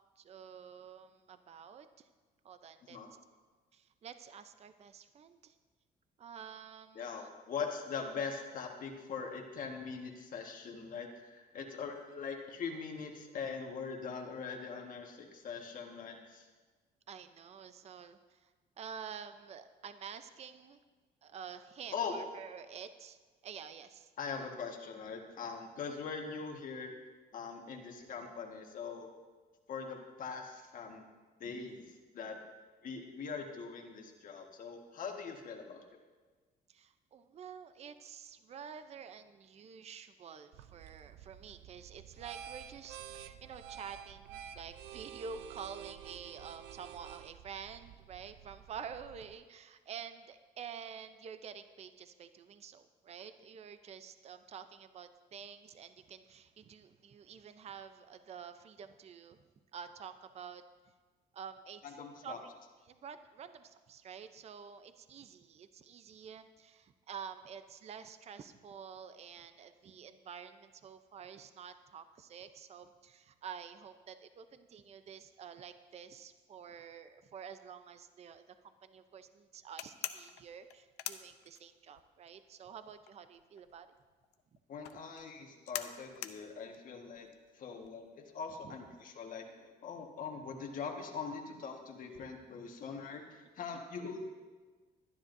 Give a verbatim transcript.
um, about. Hold on, Uh-huh. let's let's ask our best friend. Um, Yeah, what's the best topic for a ten minute session, right? It's already like three minutes and we're done already on our sixth session, right? I know. So, um, I'm asking, uh, him or Oh, her, it. Uh, yeah, yes. I have a question, right? Um, because we're new here um in this company, so for the past um days that we we are doing this job, so how do you feel about it? Well, it's rather unusual for for me because it's like we're just, you know, chatting, like video calling a um someone a friend, right, from far away, and and you're getting paid just by doing so, right? You're just um talking about things, and you can you do you even have uh, the freedom to uh talk about um it's Random topics, stops. random, random stuffs, right? So it's easy it's easy um it's less stressful, and the environment so far is not toxic. So I hope that it will continue this uh, like this for for as long as the the company of course needs us to be here doing the same job, right? So how about you? How do you feel about it? When I started here, I feel like so like it's also unusual. Like, oh, oh, what the job is only to talk to different person, right? Um, you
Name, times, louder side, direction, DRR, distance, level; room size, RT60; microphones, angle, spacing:
voice 1, 0.2-1.9 2.4-3.0 3.7-5.5 6.2-7.3 11.6-11.8 17.1-18.4 18.8-20.8 21.2-23.2 23.4-24.1 36.7-59.4 59.7-60.6 61.3-61.8 62.2-62.3 62.9-78.4 78.8-83.9 88.6-88.7, right 7 dB, 40° right, 10 dB, 0.6 m, -49 dB
voice 2, 6.9-16.5 21.9-22.2 24.2-26.9 27.3-29.1 29.7-31.1 31.4-32.4 32.8-35.8 61.8-62.4 84.7-94.2, left 5 dB, 55° left, 2 dB, 1.6 m, -42 dB
sound 1, 40.5-49.3, right 10 dB, 90° right, 0.6 m, -50 dB
sound 2, 79.8-82.0 82.3-88.1, left 12 dB, 85° left, 0.7 m, -44 dB
22.0 x 10.0 x 2.7 m, 1.4 s
cardioid pair, 110°, 17 cm